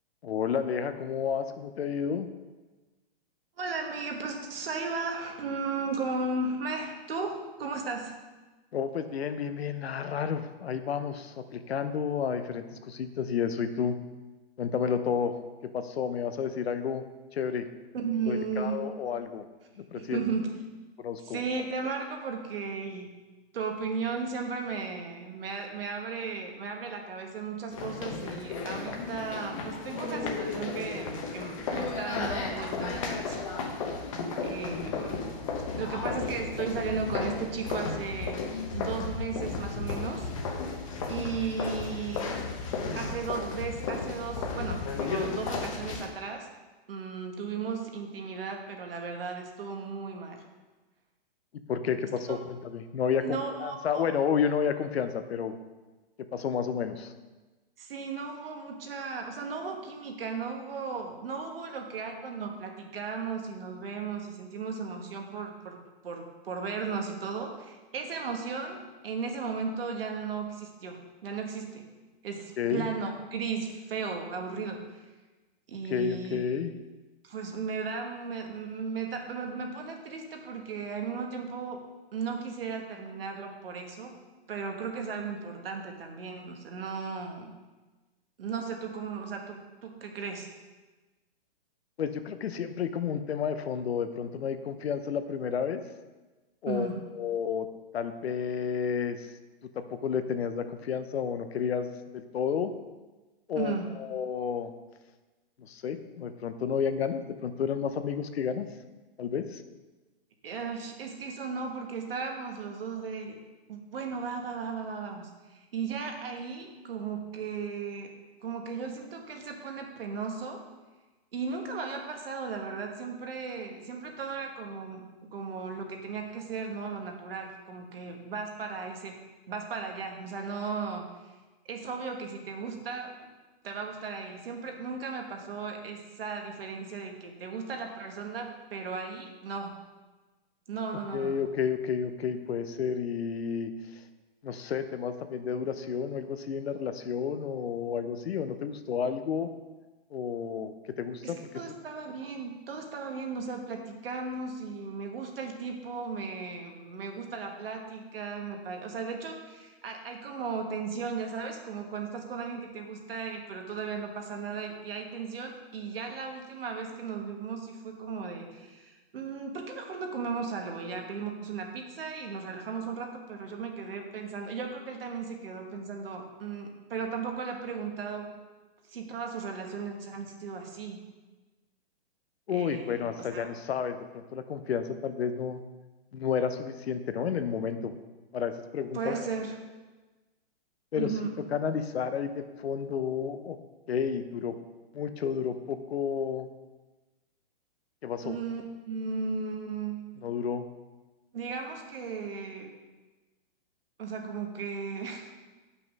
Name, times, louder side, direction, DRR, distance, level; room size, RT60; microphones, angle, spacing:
voice 1, 0.2-2.3 8.7-13.9 14.6-15.3 15.7-17.0 17.3-17.7 18.3-19.5 19.8-20.2 21.0-21.4 51.7-55.6 56.3-57.1 72.6-72.9 75.9-76.7 92.0-95.8 96.6-96.9 97.1-97.7 97.9-99.3 99.7-101.9 102.1-102.7 103.5-103.7 104.0-104.7 105.7-108.7 109.2-109.6 141.1-143.7 144.4-149.5 150.1-151.4 182.5-185.6 186.1-188.0 188.3-189.1 190.9-191.1 191.5-193.6 193.9-194.5 194.9-196.5 198.0-198.4 200.2-200.6, left 7 dB, 85° left, 9 dB, 0.8 m, -31 dB
voice 2, 3.6-8.2 17.9-18.7 19.9-20.5 21.2-23.1 23.5-33.5 34.4-35.3 35.8-40.3 41.1-42.4 42.9-46.5 46.9-50.4 52.3-52.4 53.2-54.1 57.8-65.8 66.0-71.8 72.2-75.1 75.7-76.4 77.2-81.8 82.1-84.2 84.5-87.5 88.4-90.5 96.7-97.0 103.5-103.9 110.4-113.4 113.7-118.1 118.4-120.6 121.3-129.2 129.5-131.1 131.6-133.3 133.6-139.8 140.7-141.4 151.2-178.3 178.9-181.0 182.5-183.0 183.3-183.5 188.9-189.6 190.9-191.3 198.2-200.0 201.3-202.7 204.0-205.3, right 5 dB, 65° right, 3 dB, 1.5 m, -36 dB
sound 1, 27.7-46.1, left 4 dB, 35° left, 0.9 m, -34 dB
8.1 x 5.7 x 5.4 m, 1.2 s
hypercardioid pair, 170°, 31 cm